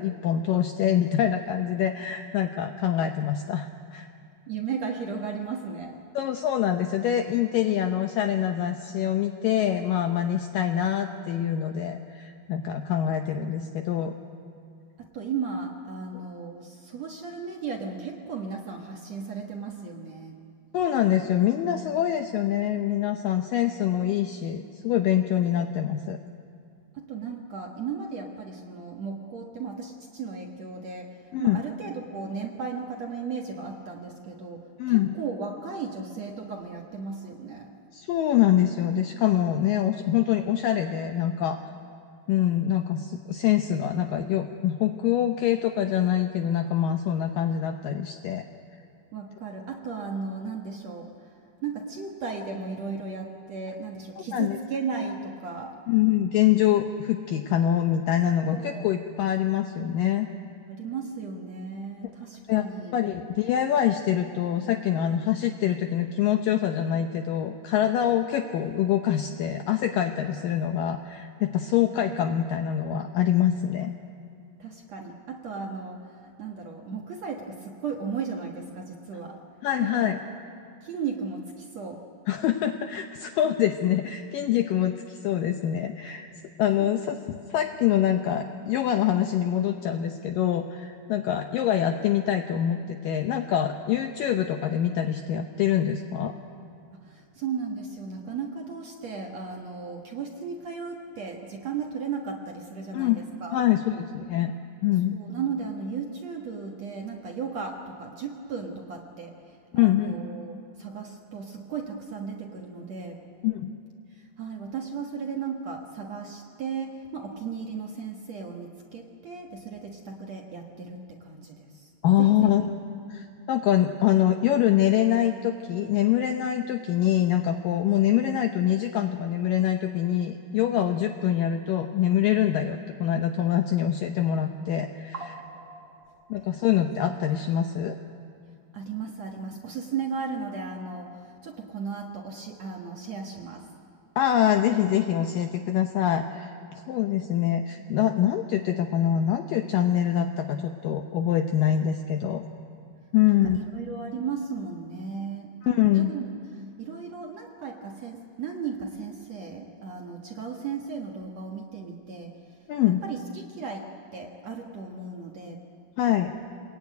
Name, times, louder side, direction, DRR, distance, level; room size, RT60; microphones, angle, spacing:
voice 1, 0.0-4.1 6.2-14.1 20.7-26.2 31.3-31.6 34.8-35.2 37.9-41.6 42.3-48.4 54.2-54.6 55.9-60.3 62.5-62.7 62.9-73.9 79.6-80.2 82.3-86.3 86.6-96.3 102.9-103.2 103.5-104.5 104.8-105.2 109.7-110.1 113.4-113.8 122.0-122.7 123.1-135.1 136.3-138.0 144.2-152.4 153.1-153.6 155.6-156.1 162.7-163.0 166.0-166.3, left 11 dB, 80° left, 6 dB, 2.0 m, -25 dB
voice 2, 4.5-6.0 15.0-20.4 26.9-37.7 49.1-51.3 51.6-55.8 58.5-58.9 60.7-63.0 74.6-79.4 79.8-80.2 80.8-82.0 83.4-83.5 86.8-86.9 96.9-103.6 105.1-113.2 114.1-121.9 122.2-122.5 135.1-136.4 138.7-143.7 153.2-156.2 156.8-162.6 162.9-165.6, right 5 dB, 55° right, 1 dB, 2.0 m, -35 dB
26.5 x 20.5 x 9.4 m, 2.5 s
omnidirectional pair, 4.8 m